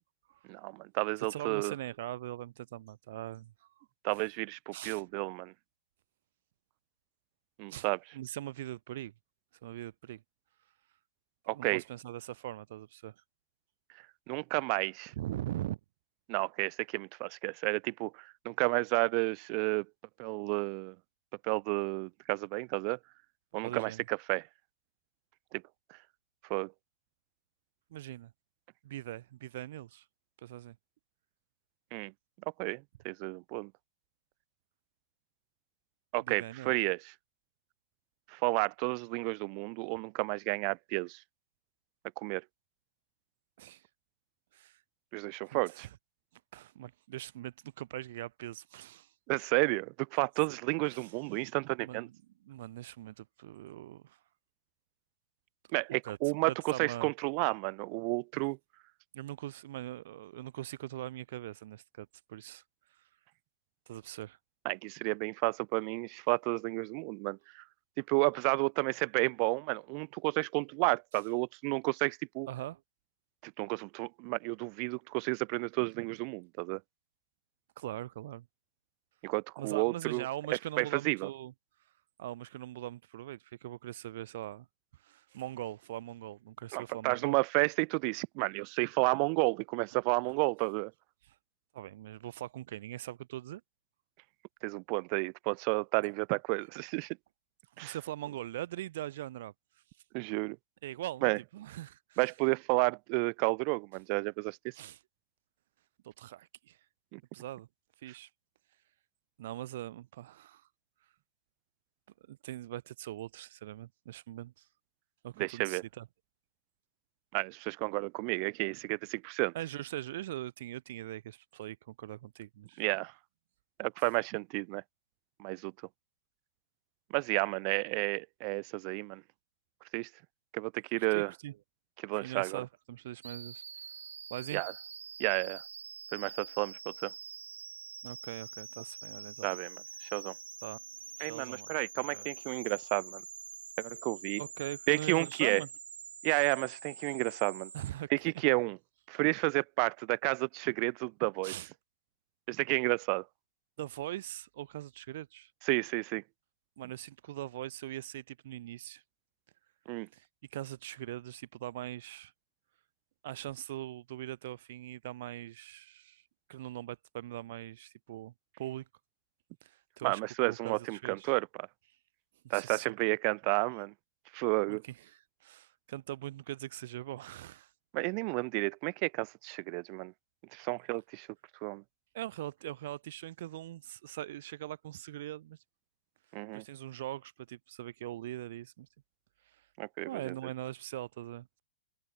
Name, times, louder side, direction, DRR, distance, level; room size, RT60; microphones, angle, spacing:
voice 1, 0.5-1.7 4.0-5.5 7.6-8.0 11.5-11.8 14.3-15.1 16.3-19.9 20.2-20.9 21.4-23.0 23.5-24.5 25.5-25.6 26.5-26.7 31.9-32.1 32.6-33.7 36.1-37.1 38.3-41.2 42.2-42.4 45.1-45.9 49.3-52.1 55.7-58.6 64.6-67.6 68.1-72.5 73.4-76.8 79.2-80.2 80.8-81.3 86.7-90.9 94.6-97.2 97.8-97.9 100.1-100.6 101.2-101.4 102.2-104.6 107.1-107.2 115.4-115.8 117.3-119.5 122.8-123.1 123.8-124.8 125.4-125.7 127.1-129.2 129.9-130.1 130.5-131.3 132.0-132.6 134.5-134.7 135.2-135.6 136.1-137.1 139.4-140.3 141.2-143.2 143.8-144.4 144.9-145.6 146.2-147.7 148.1-148.8 149.1-151.5 152.5-153.2 155.7-156.2 159.9-160.1 170.0-171.7 172.5-173.9 174.3-174.8 177.9-180.1 180.5-181.3 181.6-181.8 186.3-186.6 189.8-190.3, right 40 dB or more, 40° right, 0.6 m, -31 dB
voice 2, 1.2-3.7 4.7-5.0 7.7-7.9 8.1-9.1 9.6-10.2 11.5-13.2 15.1-15.8 23.6-24.1 27.9-28.3 28.8-30.0 30.4-30.8 36.2-36.7 43.6-43.8 44.5-44.8 45.5-46.0 46.5-49.1 50.9-51.1 51.8-54.2 56.0-56.2 56.4-57.1 58.3-58.5 59.1-62.6 63.9-64.4 72.5-72.8 77.8-78.5 79.6-81.5 82.2-84.7 85.0-87.4 90.2-90.3 91.7-93.6 97.8-99.5 100.8-102.2 104.7-105.0 106.0-106.8 107.3-107.7 108.0-108.3 109.4-110.6 112.3-114.7 115.2-116.1 119.5-122.8 131.1-131.6 132.2-133.6 134.3-134.6 138.0-139.5 140.6-140.8 141.2-141.7 142.1-142.3 144.4-145.7 147.7-148.3 151.4-151.7 153.8-155.5 156.8-159.0 160.1-162.3 163.2-166.2 166.5-168.9 169.6-171.3 172.4-172.9 174.7-177.7 182.1-185.6 186.5-188.9 190.1-191.6, right 14 dB, 60° right, 3.8 m, -41 dB
sound 1, 133.2-147.9, right 7 dB, 80° right, 0.9 m, -46 dB
open air
hypercardioid pair, 125°, 0 cm